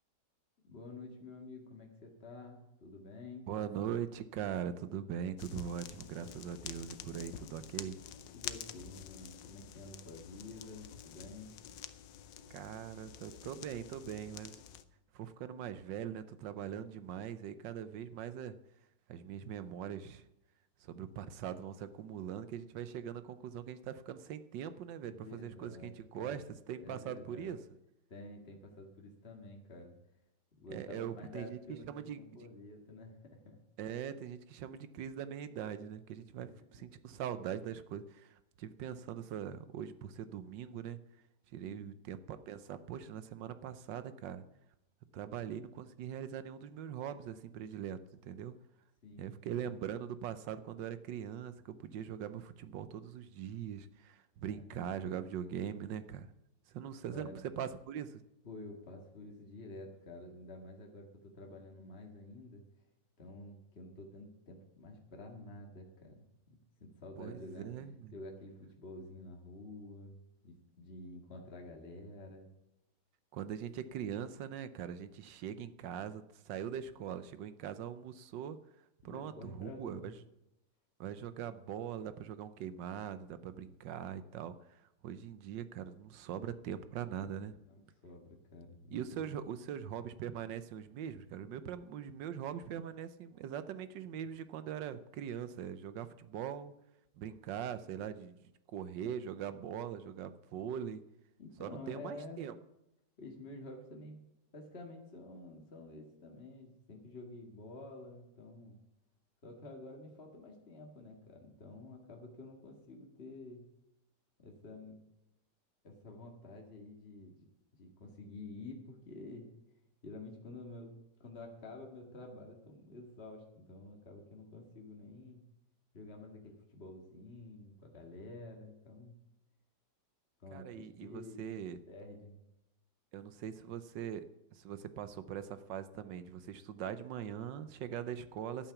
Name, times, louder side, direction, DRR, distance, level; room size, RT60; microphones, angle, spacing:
voice 1, 0.6-3.5 8.3-11.5 25.1-26.5 26.8-27.6 28.1-30.0 30.6-33.6 36.4-36.5 41.6-41.9 49.0-49.4 54.5-54.9 57.1-57.4 58.4-62.6 63.2-67.7 68.1-72.5 79.0-80.1 87.7-89.3 99.0-99.1 101.4-102.4 103.2-104.2 104.5-108.8 109.4-113.6 114.4-115.0 115.8-117.5 117.8-119.5 120.0-120.9 121.2-125.5 125.9-129.2 130.4-132.4, left 2 dB, 35° left, 1 dB, 2.1 m, -50 dB
voice 2, 3.5-8.0 12.5-14.6 15.1-18.5 19.1-20.2 20.8-27.6 30.7-31.6 31.9-32.2 33.8-41.0 41.5-44.4 45.1-48.5 49.2-56.3 56.7-57.3 57.6-58.2 67.2-68.1 73.3-78.6 79.0-80.1 81.0-87.6 88.9-96.7 97.2-101.0 101.6-102.5 130.5-131.8 133.1-134.2 134.5-138.7, right 9 dB, 90° right, 12 dB, 1.5 m, -42 dB
sound 1, 5.4-14.8, left 10 dB, 90° left, 1.5 m, -48 dB
12.0 x 8.9 x 7.1 m, 0.89 s
omnidirectional pair, 1.9 m